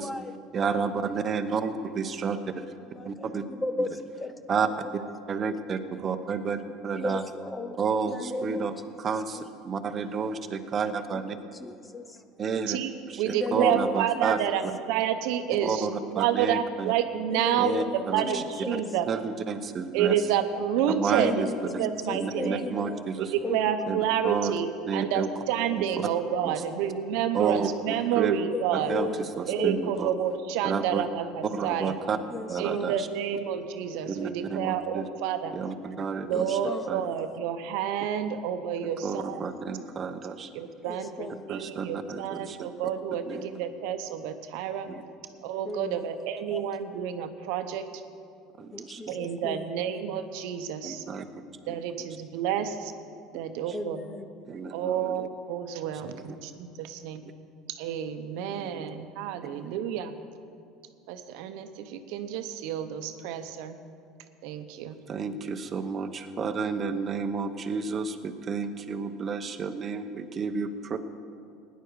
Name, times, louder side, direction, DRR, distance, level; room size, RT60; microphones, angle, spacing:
voice 1, 0.0-0.3 2.9-5.0 7.0-7.8 8.1-9.5 11.1-12.2 13.3-14.3 17.3-18.9 21.2-24.0 28.5-29.2 29.6-30.0 32.3-33.0 36.3-37.0 40.9-41.5 45.6-46.1 46.5-46.6 48.7-49.7 53.7-54.3, left 2 dB, 15° left, 9 dB, 0.6 m, -35 dB
voice 2, 0.5-2.6 3.0-3.4 4.5-4.7 5.3-7.2 7.8-11.4 12.4-12.8 13.1-14.4 15.6-16.9 17.6-18.4 19.1-20.1 20.9-21.5 22.1-23.3 23.9-24.0 24.2-24.5 24.9-25.3 26.4-26.6 27.3-28.3 28.9-30.1 30.6-31.0 31.5-32.2 32.5-33.1 34.1-35.0 35.5-36.6 36.9-37.0 39.0-40.5 41.5-42.7 43.3-43.5 44.9-45.0 48.6-49.0 50.8-51.2 51.7-51.8 54.5-55.3 58.6-58.9 59.4-59.6 65.1-71.0, right 5 dB, 30° right, 9 dB, 0.8 m, -31 dB
voice 3, 13.2-19.1 19.9-22.7 23.2-28.9 29.5-31.9 32.6-35.5 36.2-39.4 40.5-44.9 45.4-47.9 49.1-51.0 51.7-52.9 53.3-54.0 54.7-57.3 57.7-60.1 61.1-63.8 64.4-65.0, right 9 dB, 75° right, 9 dB, 0.8 m, -29 dB
16.5 x 10.0 x 4.8 m, 2.4 s
supercardioid pair, 125°, 0 cm